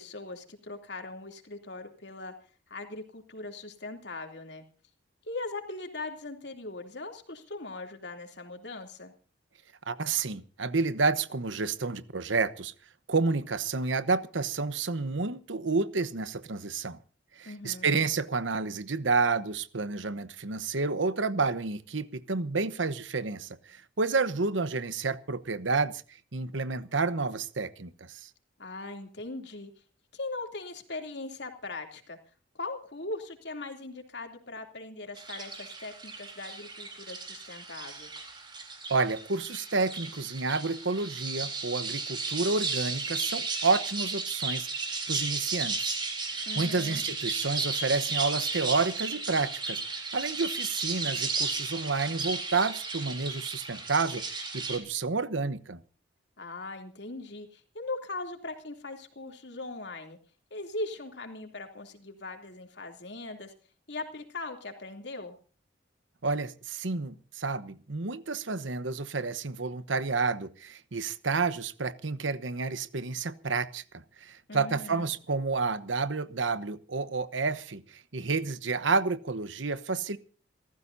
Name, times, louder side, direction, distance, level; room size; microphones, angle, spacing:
voice 1, 0.0-2.3 2.7-4.6 5.3-9.1 17.4-18.0 28.6-29.7 30.1-32.2 32.5-38.1 46.5-47.0 56.4-60.2 60.5-63.5 63.9-65.3 74.5-75.0, left 2 dB, 65° left, 3.0 m, -40 dB
voice 2, 9.9-12.7 13.1-17.0 17.4-26.0 26.3-28.3 38.9-44.7 45.1-45.9 46.3-55.8 66.2-73.8 74.2-80.2, right 4 dB, 85° right, 1.1 m, -30 dB
sound 1, 35.2-54.8, right 4 dB, 25° right, 4.0 m, -34 dB
28.0 x 14.5 x 2.7 m
head